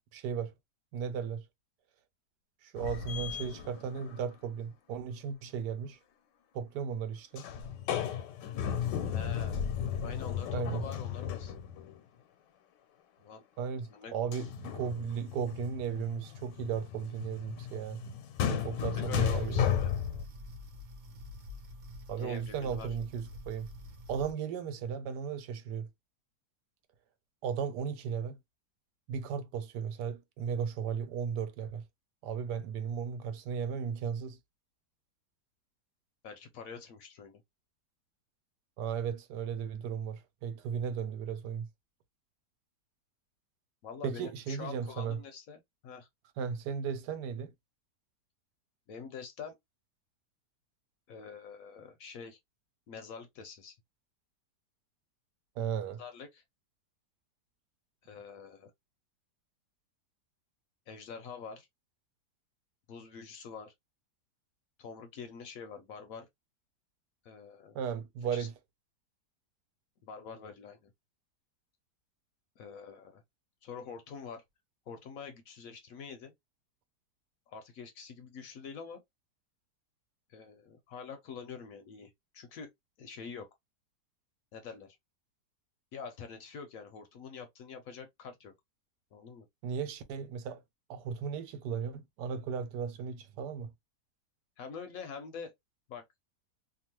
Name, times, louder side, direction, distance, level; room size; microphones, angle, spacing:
voice 1, 0.1-0.5 0.9-1.4 2.6-6.0 6.5-7.5 10.5-10.8 13.6-18.2 18.4-19.7 22.1-23.7 24.1-25.9 27.4-28.4 29.1-31.8 32.2-34.4 38.8-41.7 44.0-45.2 46.4-47.5 55.6-56.0 67.7-68.5 89.6-90.6 90.9-93.7, right 7 dB, 80° right, 1.2 m, -36 dB
sound 1, 2.8-4.3 7.4-12.0 14.3-20.2, left 8 dB, 90° left, 1.2 m, -34 dB
voice 2, 9.1-9.6 10.0-11.5 13.2-13.4 13.9-14.1 19.0-19.9 22.1-23.0 36.2-37.4 43.8-46.1 48.9-49.6 51.1-52.4 52.9-53.8 56.0-56.4 58.0-58.7 60.9-61.7 62.9-63.7 64.8-66.3 67.2-67.8 68.3-68.5 70.0-70.9 72.6-73.2 73.6-74.4 74.9-76.3 77.5-79.0 80.3-82.7 83.0-83.5 84.5-85.0 85.9-88.5 89.1-89.5 94.6-95.5 95.9-96.1, left 6 dB, 70° left, 0.9 m, -46 dB
sound 2, 19.2-24.3, left 1 dB, 55° right, 1.1 m, -47 dB
2.8 x 2.3 x 2.8 m
omnidirectional pair, 1.8 m